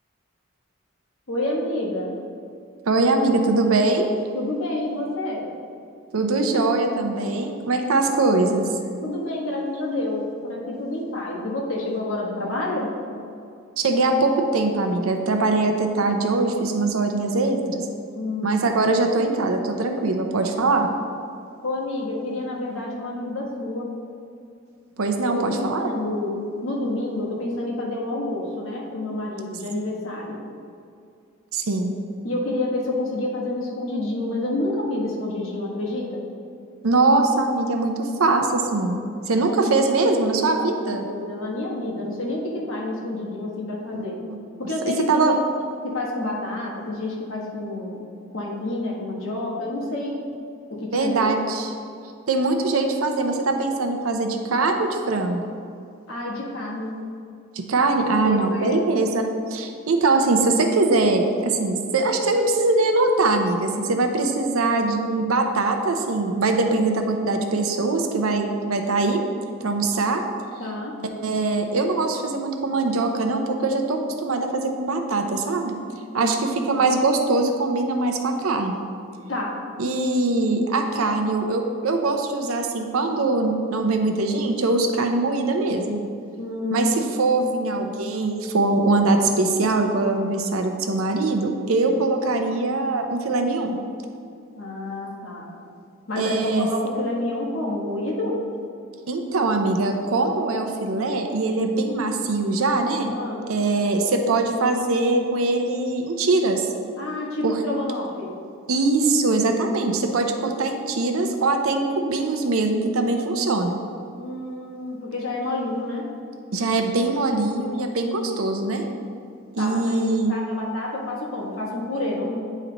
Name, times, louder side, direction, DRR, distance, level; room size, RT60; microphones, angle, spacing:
voice 1, 1.3-2.1 4.3-5.5 7.9-8.1 9.0-12.9 18.1-18.7 21.6-23.9 25.3-26.3 26.6-30.4 32.2-36.2 39.3-39.5 40.2-44.2 44.6-45.4 45.8-48.0 48.3-50.2 50.7-51.3 56.1-57.0 57.9-58.8 70.6-71.0 76.1-76.3 79.3-79.6 86.4-86.9 94.6-95.5 96.1-98.4 103.1-103.4 107.0-108.3 114.2-116.1 119.6-122.3, left 2 dB, 70° left, -2 dB, 1.2 m, -29 dB
voice 2, 2.9-4.1 6.1-8.7 13.8-17.9 18.4-20.9 25.0-26.0 31.5-32.0 36.8-41.0 43.9-44.0 44.9-45.3 50.9-51.7 52.3-55.4 57.5-69.2 69.6-70.3 71.2-75.8 76.1-78.8 79.8-86.0 86.7-93.8 96.2-96.7 99.1-103.1 103.5-106.7 107.4-107.6 108.7-113.8 116.5-118.8 119.6-120.4, right 3 dB, 85° right, 5 dB, 0.6 m, -22 dB
9.6 x 3.2 x 3.9 m, 2.4 s
head